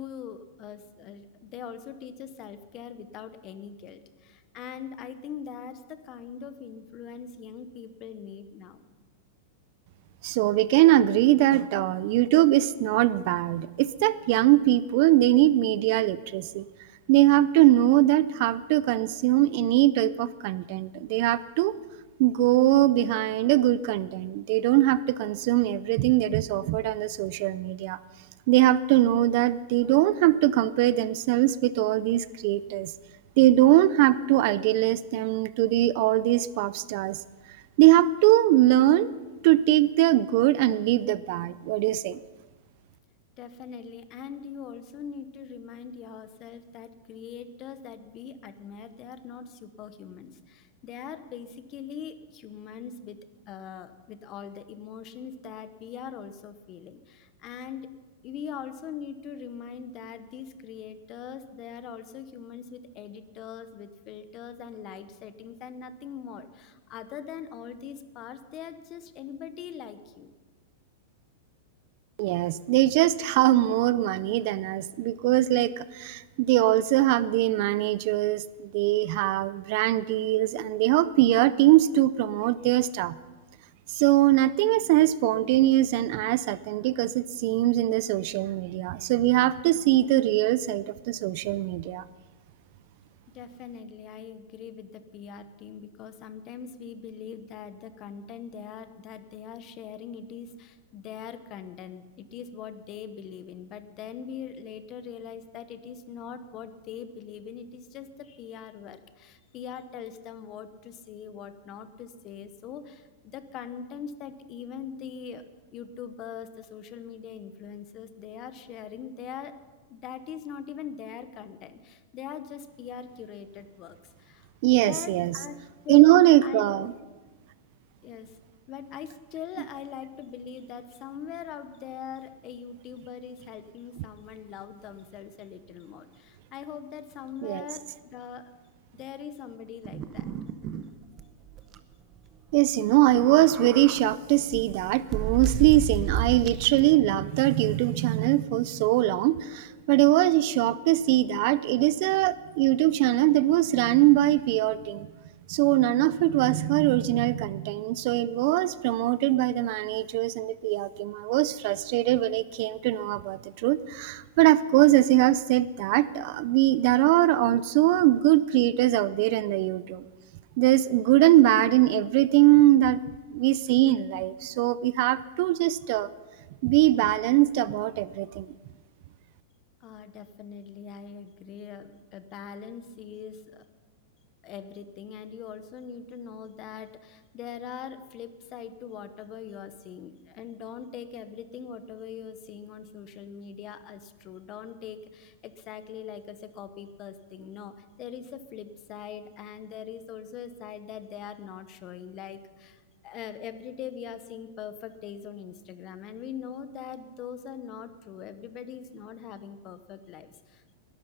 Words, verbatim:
who uh, s- uh, they also teach us self-care without any guilt. And I think that's the kind of influence young people need now. So we can agree that uh, YouTube is not bad. It's that young people they need media literacy. They have to know that how to consume any type of content. They have to go behind a good content. They don't have to consume everything that is offered on the social media. They have to know that they don't have to compare themselves with all these creators. They don't have to idealize them to the all these pop stars. They have to learn to take the good and leave the bad. What do you say? Definitely, and you also need to remind yourself that creators that we admire they are not superhumans. They are basically humans with uh, with all the emotions that we are also feeling, and we also need to remind that these creators they are also humans with editors, with filters and light settings, and nothing more. Other than all these parts, they are just anybody like you. Yes, they just have more money than us because, like, they also have the managers, they have brand deals, and they have P R teams to promote their stuff. So, nothing is as spontaneous and as authentic as it seems in the social media. So, we have to see the real side of the social media. Definitely, I agree with the P R team because sometimes we believe that the content they are that they are sharing it is their content, it is what they believe in. But then we later realize that it is not what they believe in, it is just the P R work. P R tells them what to say, what not to say. So the contents that even the YouTubers, the social media influencers, they are sharing, they are that is not even their content, they are just P R curated works. Yes, But yes. I You know, still, like, I uh, yes, but I still I like to believe that somewhere out there a YouTuber is helping someone love themselves a little more. I hope that somewhere yes. the there is somebody like that. Yes, you know, I was very shocked to see that. Mostly sin. I literally loved that YouTube channel for so long, but I was shocked to see that it is a YouTube channel that was run by P R team. So none of it was her original content. So it was promoted by the managers and the P R team. I was frustrated when I came to know about the truth. But of course, as you have said that, uh, we there are also good creators out there in the YouTube. There's good and bad in everything that we see in life, so we have to just uh, be balanced about everything. Uh, definitely, I agree. A, a balance is uh, everything, and you also need to know that there are flip side to whatever you are seeing, and don't take everything whatever you are seeing on social media as true. Don't take exactly like as a copy paste thing. No, there is a flip side, and there is also a side that they are not showing. Like uh, every day we are seeing perfect days on Instagram, and we know that those are not true. Everybody is not having perfect lives.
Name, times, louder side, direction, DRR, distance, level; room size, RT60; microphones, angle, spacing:
voice 1, 0.0-8.8 43.4-53.2 53.5-57.9 58.2-70.3 93.3-115.5 115.7-119.6 119.9-124.5 124.7-125.6 125.8-126.9 128.0-128.4 128.7-138.5 138.9-140.3 179.8-183.6 184.4-210.7, left 8 dB, 30° left, 12 dB, 0.9 m, -42 dB
voice 2, 10.2-16.7 17.1-21.8 22.2-28.0 28.5-32.9 33.4-37.2 37.8-39.1 39.4-42.2 72.2-83.2 83.9-92.0 124.6-125.4 125.9-126.9 137.4-137.6 142.5-155.1 155.5-170.0 170.6-173.0 173.3-176.1 176.6-178.5, right 15 dB, 45° right, 18 dB, 0.4 m, -22 dB
sound 1, 139.8-140.8 141.2-141.3 141.6-141.8 143.0-144.0 144.5-146.8, right 9 dB, 25° right, 0.8 m, -31 dB
20.0 x 12.0 x 5.7 m, 1.3 s
supercardioid pair, 160°, 0 cm